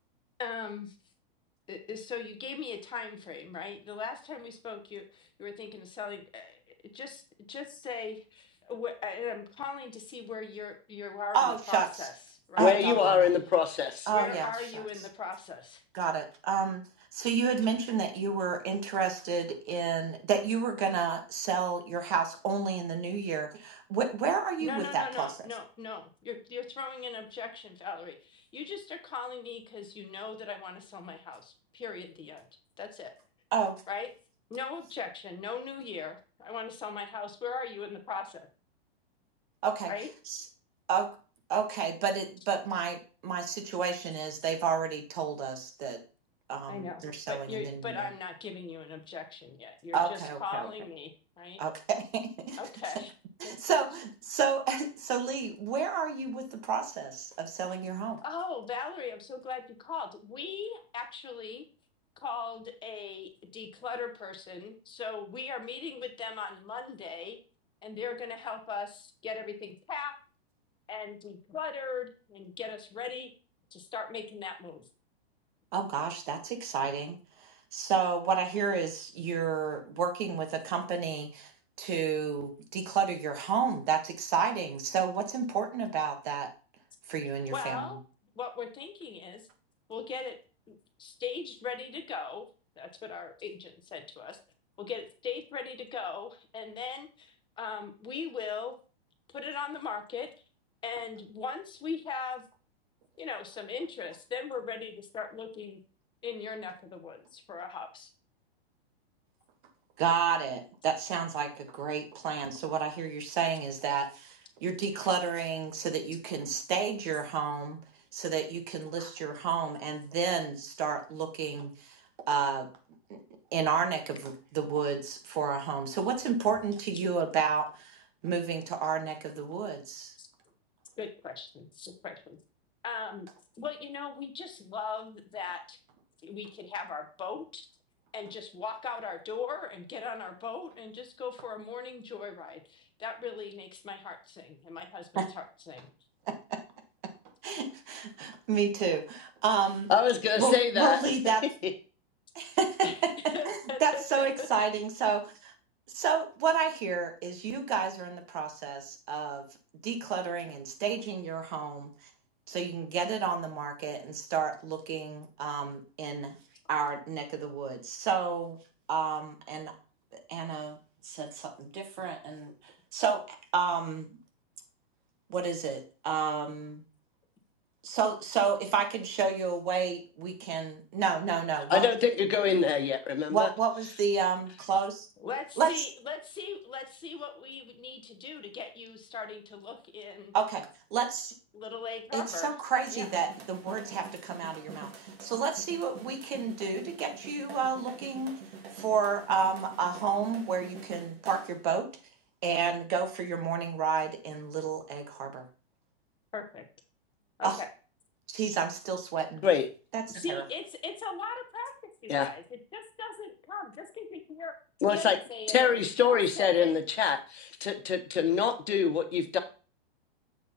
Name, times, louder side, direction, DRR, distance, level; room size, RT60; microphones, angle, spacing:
voice 1, 0.4-0.9 1.7-6.6 6.9-7.2 7.5-12.1 12.5-12.8 14.1-15.8 24.6-32.4 32.8-33.1 33.9-34.1 34.5-38.5 39.9-40.1 46.7-47.0 47.3-51.1 51.4-51.6 52.6-53.1 53.4-53.5 58.2-61.6 62.2-67.4 67.8-70.1 70.9-73.3 73.7-74.8 87.5-88.0 88.4-89.4 89.9-90.3 90.7-92.4 92.8-94.4 94.8-98.7 99.3-100.3 100.8-102.4 103.2-105.8 106.2-108.1 119.0-119.1 130.2-130.3 131.0-132.4 132.8-133.3 133.6-135.8 136.2-137.7 138.1-145.9 152.8-153.0 153.3-154.7 185.2-190.3 191.5-192.5 192.9-193.1 206.3-206.6 207.4-207.7 210.1-211.7 212.0-214.5 214.9-216.7, left 5 dB, 15° left, 6 dB, 1.0 m, -39 dB
voice 2, 11.3-12.1 12.6-13.3 14.1-14.8 15.9-16.8 17.1-25.3 33.5-33.8 39.6-39.9 40.3-40.4 40.9-41.1 41.5-46.0 46.5-48.0 49.9-50.7 51.6-52.2 52.5-52.6 53.4-58.2 75.7-77.2 77.7-81.5 81.8-86.5 87.1-87.9 110.0-117.8 118.1-122.0 122.3-122.7 123.1-123.2 123.5-130.1 145.1-145.3 146.3-146.6 147.4-149.9 150.4-151.4 152.3-155.5 155.9-159.5 159.8-161.9 162.5-166.4 166.7-168.6 168.9-169.7 170.3-170.8 171.0-174.1 175.3-176.8 177.8-181.8 183.3-185.1 185.6-185.7 190.3-191.3 192.1-198.4 198.7-201.9 202.4-205.4 207.4-207.5 208.3-209.5 209.9-210.4, right 6 dB, 50° right, 7 dB, 1.6 m, -31 dB
voice 3, 12.6-14.1 149.9-151.0 181.7-183.5 209.4-209.6 212.1-212.3 214.8-215.2 215.5-219.4, left 7 dB, 85° left, 7 dB, 1.3 m, -25 dB
drum sample, 192.8-201.7, right 5 dB, 75° right, 1.7 m, -46 dB
7.7 x 3.8 x 5.5 m, 0.35 s
hypercardioid pair, 135°, 31 cm